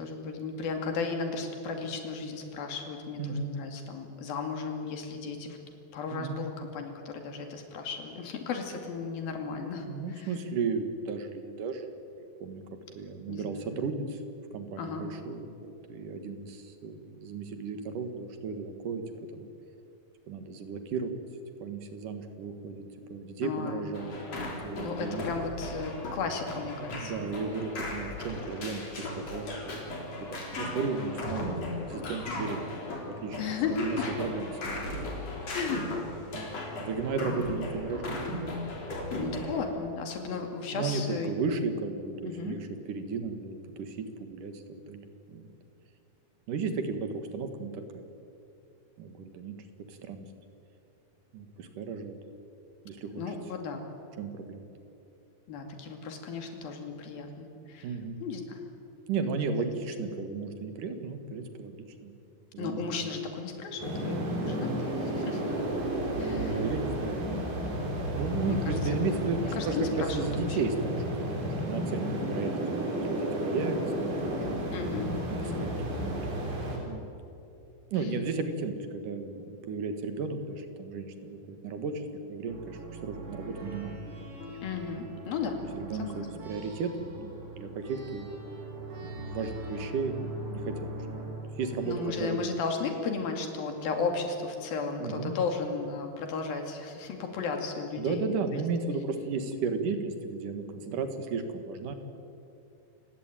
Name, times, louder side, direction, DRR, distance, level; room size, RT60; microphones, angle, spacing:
voice 1, 0.0-5.6 5.9-9.9 10.1-10.4 13.3-13.7 14.8-15.1 23.4-23.8 24.8-27.3 33.4-34.1 35.5-35.9 39.1-41.4 42.3-42.6 53.2-53.8 55.5-57.9 58.2-58.7 60.0-60.1 62.6-65.4 66.2-66.6 68.5-68.8 69.4-70.7 74.7-75.1 75.4-75.7 84.6-85.6 86.0-86.2 91.9-98.6, left 5 dB, 70° left, 4 dB, 4.3 m, -35 dB
voice 2, 3.2-3.5 6.1-6.4 9.9-11.9 12.4-12.6 12.9-14.2 14.5-19.0 19.3-19.5 20.3-21.2 21.6-22.8 23.1-25.3 26.8-29.9 30.2-32.7 33.0-33.4 33.7-35.2 36.3-38.1 38.7-38.8 40.7-45.0 45.3-45.5 46.5-47.8 49.0-49.6 49.9-50.2 51.3-52.2 52.8-53.2 54.2-54.7 57.8-58.2 59.1-62.1 62.5-63.2 66.1-67.2 67.5-67.8 68.2-72.5 72.8-74.3 75.3-76.5 76.8-77.1 77.9-82.0 82.3-83.9 85.7-88.3 89.0-92.4 95.0-95.3 98.0-102.0, right 4 dB, 60° right, 8 dB, 3.2 m, -34 dB
sound 1, 23.9-39.7, left 1 dB, 45° left, 4.9 m, -37 dB
sound 2, 63.8-76.8, right 1 dB, 75° right, 5.9 m, -32 dB
sound 3, 82.5-92.2, right 1 dB, 35° right, 4.3 m, -41 dB
28.5 x 16.5 x 9.1 m, 2.8 s
omnidirectional pair, 4.3 m